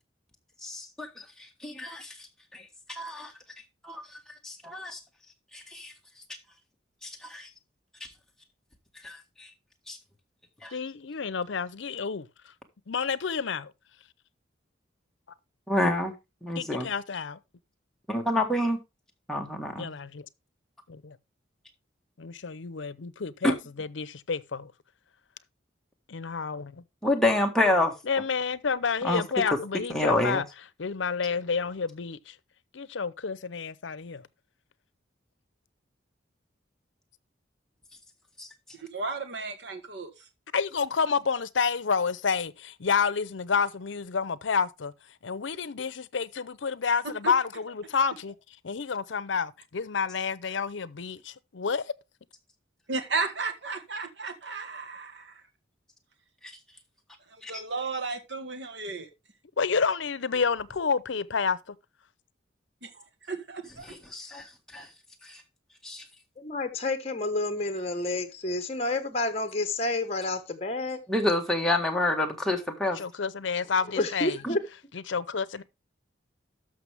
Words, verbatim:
See, you ain't no pastor. Get oh, Monet, put him out. Well, get the pastor out. You gonna bring him? Oh, hold on. Get out here. Let me show you where we put pastors that disrespectful in the hallway. What damn pastor? That man talking about he a pastor, but he talking about this is my last day on here, bitch. Get your cussing ass out of here. Why the man can't cook? How you gonna come up on the stage row and say, y'all listen to gospel music, I'm a pastor, and we didn't disrespect till we put him down to the bottom because we were talking, and he gonna talk about, this is my last day on here, bitch. What? The Lord ain't through with him yet. Well, you don't need to be on the pulpit, pastor. It might take him a little minute, Alexis. You know, everybody don't get saved right off the bat. Because so y'all never heard of the cussing pastor. Get your cussing ass off this thing. Get your cussing.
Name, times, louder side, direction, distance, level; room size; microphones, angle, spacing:
voice 1, 0.6-3.3 3.8-4.2 4.4-5.0 5.5-5.9 7.0-7.5 8.0-8.1 9.0-9.5 9.9-10.0 10.6-10.8 15.7-16.1 16.4-16.9 18.1-18.8 19.3-19.9 23.4-23.5 27.0-27.9 29.0-29.2 29.9-30.4 38.4-38.5 57.4-57.5 63.9-64.9 65.2-65.4 65.8-66.0 71.1-73.0 74.4-74.6, left 1 dB, 5° left, 1.7 m, -28 dB
voice 2, 10.7-12.3 12.9-13.7 16.6-17.4 19.8-20.3 20.9-21.2 22.2-24.7 26.1-26.8 28.1-30.4 30.8-32.4 32.7-34.3 40.5-44.9 45.2-48.3 48.6-51.9 59.6-61.8 73.0-74.4 74.9-75.6, left 5 dB, 80° left, 0.7 m, -29 dB
voice 3, 38.7-40.3 47.2-47.3 48.0-48.1 52.9-55.4 57.3-59.1 62.8-63.9, right 4 dB, 65° right, 1.5 m, -34 dB
voice 4, 66.4-71.0 74.0-74.6, left 2 dB, 35° left, 1.3 m, -29 dB
12.5 x 6.2 x 3.4 m
head